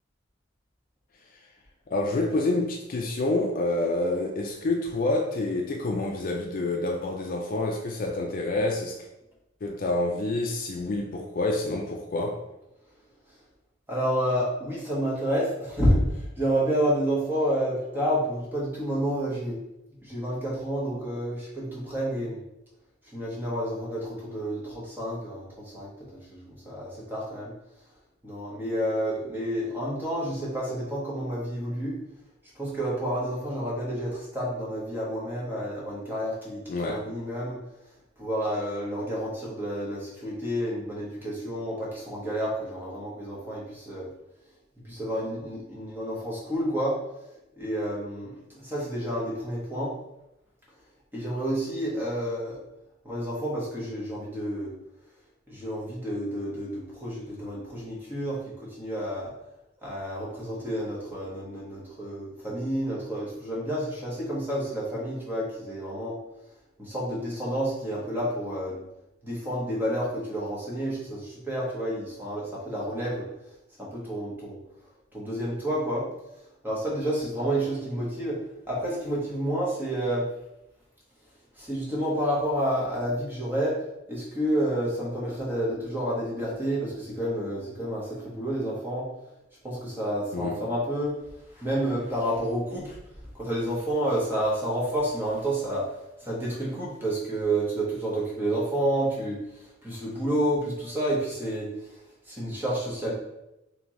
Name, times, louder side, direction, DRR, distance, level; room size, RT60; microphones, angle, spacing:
voice 1, 1.9-9.0 9.6-12.4 36.7-37.1 90.3-90.6, left 2 dB, 45° left, 2 dB, 0.4 m, -28 dB
voice 2, 13.9-19.6 20.0-22.4 23.1-27.5 28.2-31.9 32.6-37.6 38.2-44.1 44.8-47.0 47.6-49.9 51.1-52.6 53.0-54.7 55.5-59.3 59.8-66.2 66.8-68.8 69.2-73.3 73.8-74.6 75.1-76.0 76.6-78.4 78.7-80.2 81.6-83.8 84.1-89.1 89.6-91.1 91.5-93.0 93.4-95.9 96.2-101.7 102.3-103.1, right 1 dB, 10° right, -5 dB, 1.1 m, -29 dB
3.7 x 3.4 x 3.1 m, 0.90 s
head